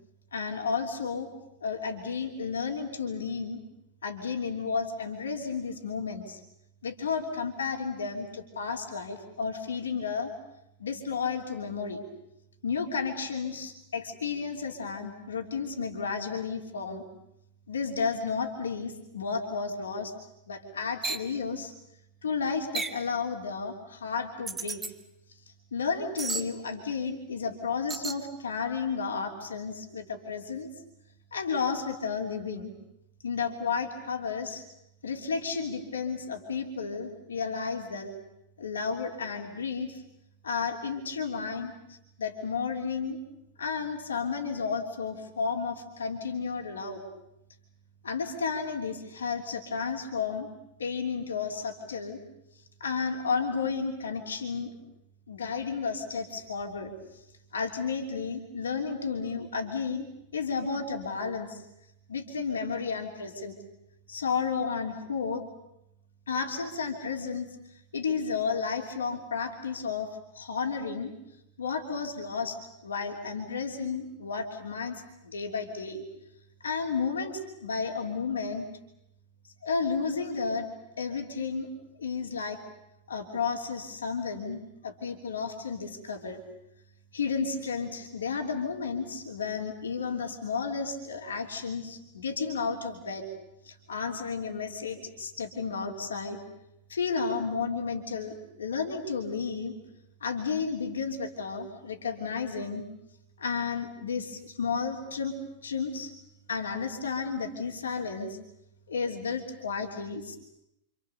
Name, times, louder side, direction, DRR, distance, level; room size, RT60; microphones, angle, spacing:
voice 1, 0.3-1.3 1.6-3.6 4.0-6.4 6.8-10.3 10.8-12.0 12.6-17.0 17.7-20.1 20.5-21.7 22.2-24.8 25.7-30.7 31.3-32.7 33.2-34.6 35.0-38.1 38.6-40.0 40.4-43.2 43.6-47.0 48.0-50.5 50.8-52.2 52.8-54.8 55.3-57.2 57.5-60.1 60.3-61.6 62.1-63.6 64.1-65.5 66.3-67.5 67.9-71.1 71.6-76.0 76.6-78.7 79.6-80.7 81.0-81.7 82.0-82.6 83.1-86.4 87.1-93.3 93.6-96.4 96.9-99.7 100.2-102.8 103.4-106.1 106.5-108.4 108.9-110.4, left 5 dB, 70° left, 4 dB, 3.2 m, -32 dB
sound 1, 21.0-21.3 22.7-23.1 24.5-24.9 26.2-26.5 27.9-28.2, right 4 dB, 15° right, 2.4 m, -33 dB
28.0 x 28.0 x 6.9 m, 0.84 s
figure-of-eight pair, 90°, 0 cm